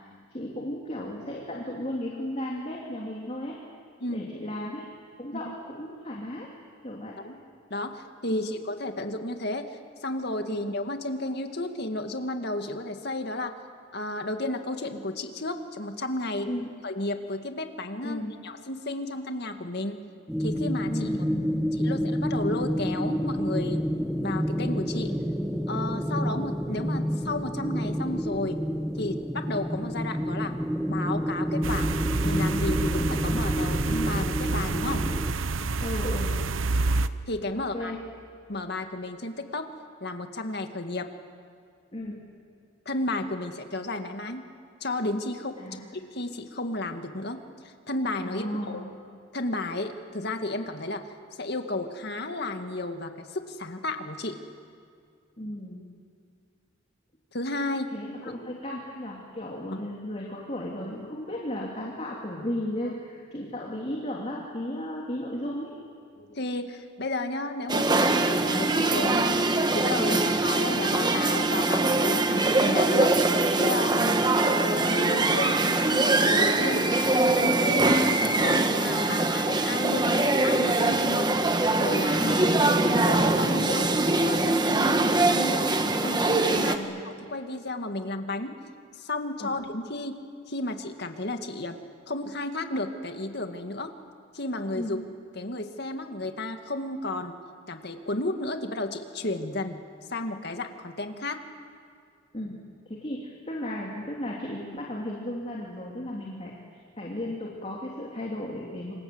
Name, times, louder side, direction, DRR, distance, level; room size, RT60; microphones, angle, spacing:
voice 1, 0.3-3.6 4.1-4.9 5.2-5.5 5.8-6.5 6.8-7.2 8.3-8.4 10.5-10.6 16.5-16.7 18.0-18.3 20.9-21.7 35.8-36.4 37.5-38.0 41.9-42.2 45.6-45.9 48.2-48.8 55.4-55.8 57.9-65.7 70.0-70.2 73.9-74.3 79.1-79.2 82.2-82.5 86.5-87.0 89.4-89.5 94.8-95.0 102.3-102.5 102.9-108.9, left 1 dB, 30° left, -2 dB, 3.2 m, -35 dB
voice 2, 7.7-13.5 13.9-16.5 16.8-20.0 20.4-21.1 21.8-23.9 24.2-25.1 25.7-28.6 29.0-30.6 30.9-31.9 32.2-35.1 37.3-37.9 38.5-39.7 40.0-41.1 42.9-44.4 44.8-45.6 45.9-48.8 49.3-51.0 51.3-54.4 57.3-57.9 58.2-58.3 59.7-59.9 66.2-73.1 73.6-73.9 74.4-76.9 77.3-78.0 78.3-81.4 81.7-82.4 83.0-84.0 84.2-85.8 86.0-86.8 87.0-88.6 89.0-91.8 92.1-93.9 94.3-95.0 95.4-97.4 97.7-99.8 100.1-101.4, left 2 dB, 55° left, 6 dB, 2.0 m, -33 dB
sound 1, 20.3-35.3, equal, ahead, 0.9 m, -29 dB
sound 2, 31.6-37.1, right 3 dB, 80° right, 0.9 m, -28 dB
sound 3, 67.7-86.8, right 2 dB, 20° right, 1.3 m, -23 dB
28.0 x 26.5 x 8.0 m, 2.3 s
head